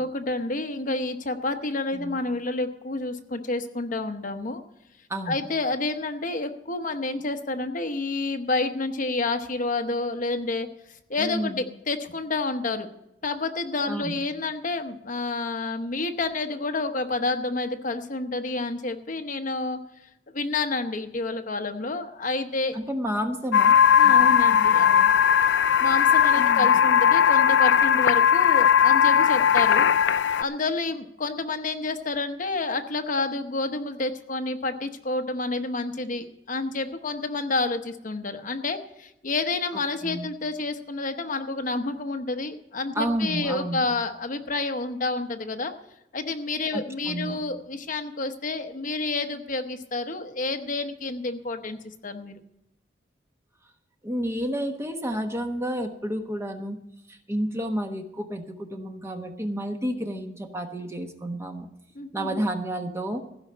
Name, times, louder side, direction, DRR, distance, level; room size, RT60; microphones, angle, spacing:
voice 1, 0.0-4.6 5.3-12.9 13.2-19.8 20.3-22.7 24.0-25.1 25.8-29.9 30.4-45.7 46.1-52.4 61.9-62.4, left 3 dB, 45° left, 6 dB, 0.9 m, -29 dB
voice 2, 11.2-11.6 13.9-14.2 22.7-23.8 24.0-24.6 26.4-26.7 40.0-40.3 42.9-43.9 46.7-46.8 47.1-47.5 54.0-56.8 57.1-61.7 62.1-63.2, right 1 dB, 15° right, 5 dB, 1.0 m, -30 dB
sound 1, 23.5-30.4, left 8 dB, 65° left, 0.4 m, -18 dB
15.5 x 5.6 x 8.5 m, 0.86 s
head